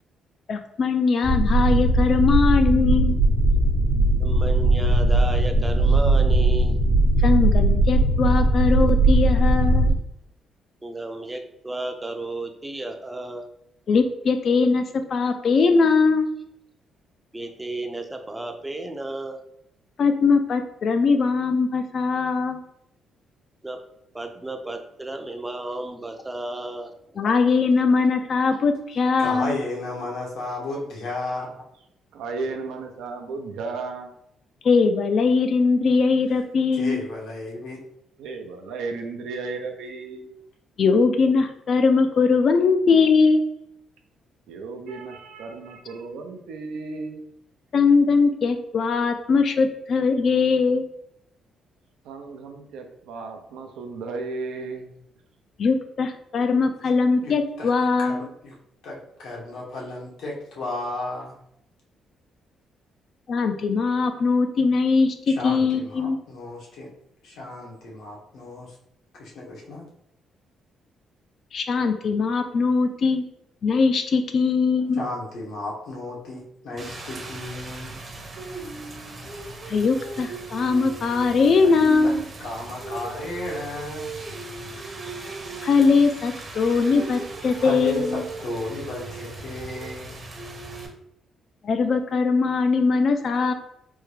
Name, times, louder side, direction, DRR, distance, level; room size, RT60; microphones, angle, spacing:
voice 1, 0.5-3.1 7.2-9.9 13.9-14.8 15.1-16.3 20.0-22.6 27.2-29.6 34.6-37.0 40.8-43.4 47.7-50.8 55.6-58.3 63.3-66.2 71.5-73.2 73.6-75.0 79.7-82.1 85.6-88.2 91.6-93.5, left 4 dB, 55° left, 7 dB, 0.4 m, -21 dB
sound 1, 1.2-9.9, right 2 dB, 65° right, 0.9 m, -19 dB
voice 2, 4.2-6.8 10.8-13.5 17.3-19.4 23.6-23.8 24.1-27.2, right 2 dB, 15° right, 5 dB, 0.5 m, -33 dB
voice 3, 29.2-31.5 36.7-37.8 57.2-57.7 58.0-58.5 58.8-61.4 65.3-66.9 67.2-68.7 69.2-69.8 75.0-78.0 81.6-84.1 87.6-88.0 88.4-90.2, left 2 dB, 80° left, -3 dB, 1.1 m, -34 dB
voice 4, 32.1-34.1 38.2-40.3 44.5-47.2 52.0-54.9, right 3 dB, 90° right, 4 dB, 0.6 m, -34 dB
Rain, 76.8-90.9, right 3 dB, 35° right, 0.8 m, -37 dB
3.5 x 2.2 x 3.2 m, 0.75 s
cardioid pair, 90°, 0 cm